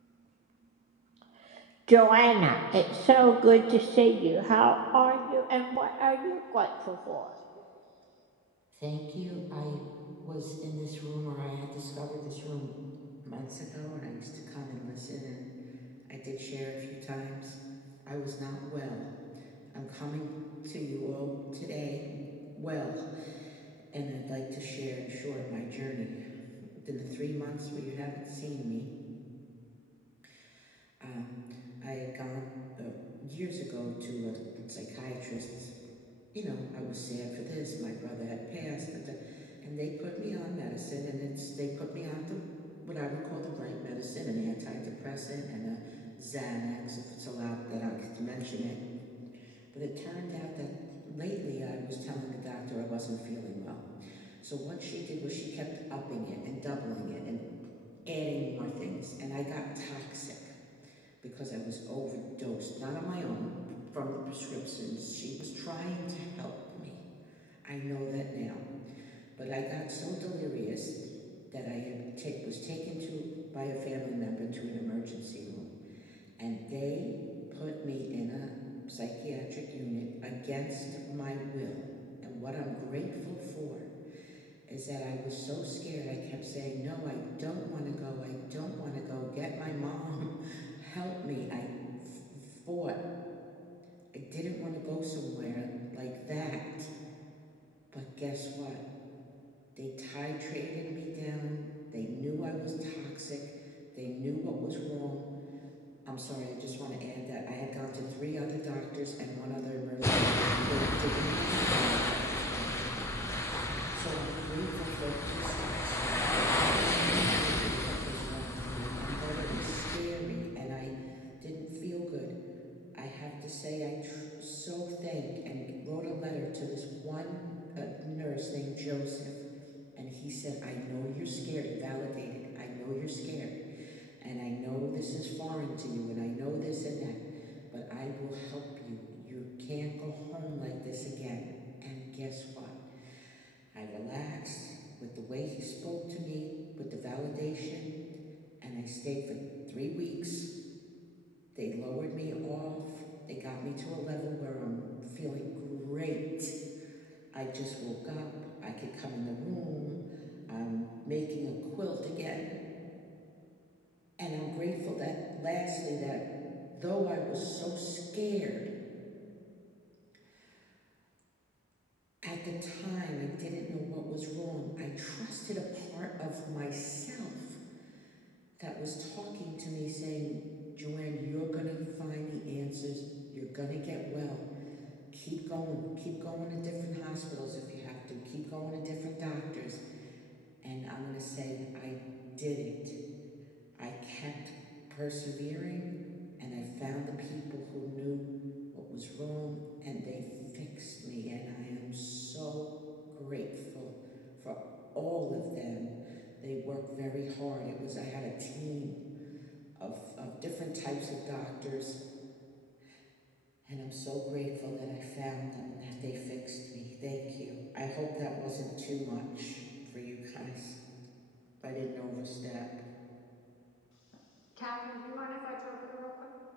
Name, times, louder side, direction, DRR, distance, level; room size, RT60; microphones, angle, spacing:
voice 1, 1.4-7.3, right 5 dB, 30° right, 7 dB, 0.3 m, -24 dB
voice 2, 8.7-9.9 10.3-12.7 13.2-15.8 16.1-17.6 18.1-19.1 19.3-20.4 20.6-22.3 22.6-26.4 26.7-28.9 30.2-34.4 34.7-35.9 36.3-42.4 42.8-48.8 49.3-50.7 51.1-57.4 58.1-60.6 60.8-63.6 63.9-67.0 67.3-71.2 71.5-77.2 77.5-78.5 78.9-81.8 82.2-91.7 92.0-93.0 94.1-96.9 97.9-98.8 99.8-105.3 105.6-105.7 106.1-113.5 113.9-122.3 122.9-141.5 141.8-146.5 146.8-147.9 148.6-149.4 149.7-150.5 151.6-162.6 164.2-166.2 166.7-168.7 170.2-170.7 172.2-178.2 178.6-180.4 180.8-183.0 183.3-190.2 190.6-192.0 192.4-193.0 193.8-194.4 194.9-195.9 196.4-198.3 198.7-200.3 200.5-202.8 203.2-203.9 204.4-204.6 205.0-209.5 209.8-212.0 212.8-213.0 213.6-220.7 221.6-222.7, equal, 10° right, -4 dB, 2.0 m, -40 dB
sound 1, 110.0-120.0, left 1 dB, 15° left, 0.7 m, -32 dB
voice 3, 223.9-226.2, left 1 dB, 65° left, -2 dB, 2.0 m, -44 dB
19.5 x 10.0 x 3.1 m, 2.8 s
head